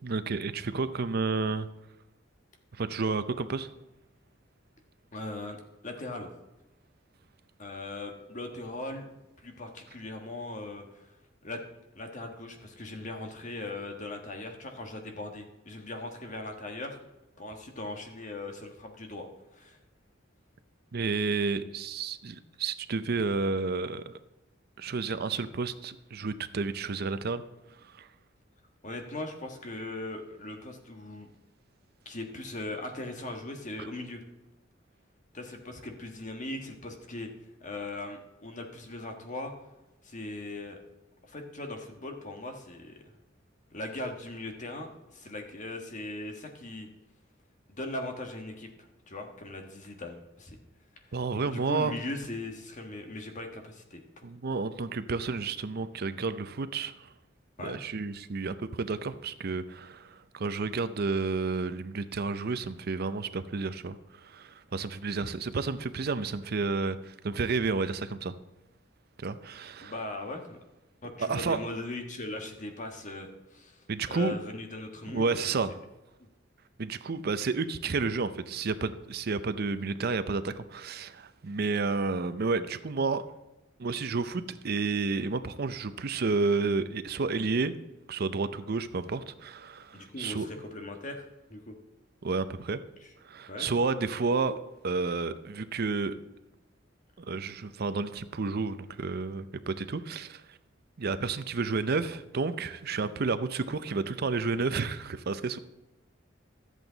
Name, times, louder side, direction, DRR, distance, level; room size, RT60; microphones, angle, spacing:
voice 1, 0.0-1.7 2.7-3.7 20.9-24.1 24.8-27.4 28.0-28.1 51.1-51.9 54.2-57.1 57.6-68.3 69.2-69.9 71.2-71.6 73.9-74.4 75.1-75.7 76.8-83.2 83.8-87.7 88.1-90.5 92.2-92.8 93.2-94.6 94.8-96.1 97.3-100.4 101.0-105.6, right 4 dB, 55° right, 12 dB, 0.6 m, -31 dB
voice 2, 5.1-5.6 5.8-6.3 7.6-9.1 9.4-11.1 11.4-11.6 11.9-17.0 17.4-19.3 19.5-19.8 28.8-31.3 32.0-34.2 35.3-37.3 37.6-39.5 40.0-40.8 41.2-43.0 43.7-46.9 47.7-48.7 49.1-50.6 51.1-51.2 51.4-54.0 57.6-57.8 69.8-70.6 71.0-75.6 89.9-91.8 93.0-93.1 93.5-93.7, left 2 dB, 40° left, 4 dB, 1.4 m, -39 dB
12.5 x 8.3 x 3.9 m, 0.99 s
head